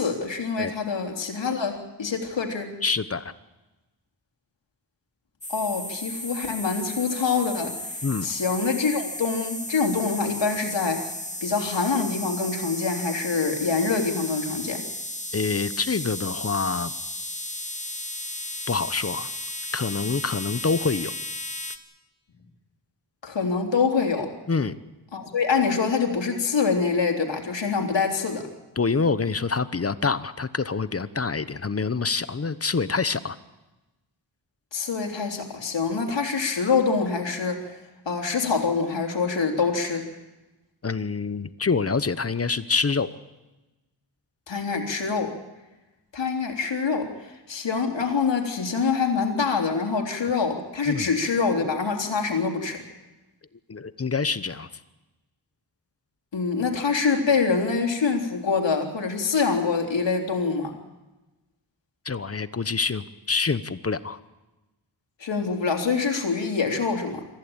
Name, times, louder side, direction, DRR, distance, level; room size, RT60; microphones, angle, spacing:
voice 1, 0.0-2.7 5.5-11.0 11.4-14.8 23.2-24.3 25.1-28.4 34.7-37.8 38.1-40.0 44.5-45.3 46.1-52.8 56.3-60.7 65.2-67.3, left 5 dB, 90° left, 2 dB, 3.6 m, -25 dB
voice 2, 2.8-3.3 8.0-8.3 15.3-16.9 18.7-19.3 19.7-21.1 24.5-24.8 28.8-33.4 40.8-43.1 50.9-51.1 53.7-54.7 62.0-64.2, left 4 dB, 35° left, 14 dB, 1.0 m, -26 dB
sound 1, 5.4-21.8, left 1 dB, 15° left, 1.5 m, -34 dB
24.5 x 15.0 x 8.9 m, 1.1 s
wide cardioid pair, 100°, 43 cm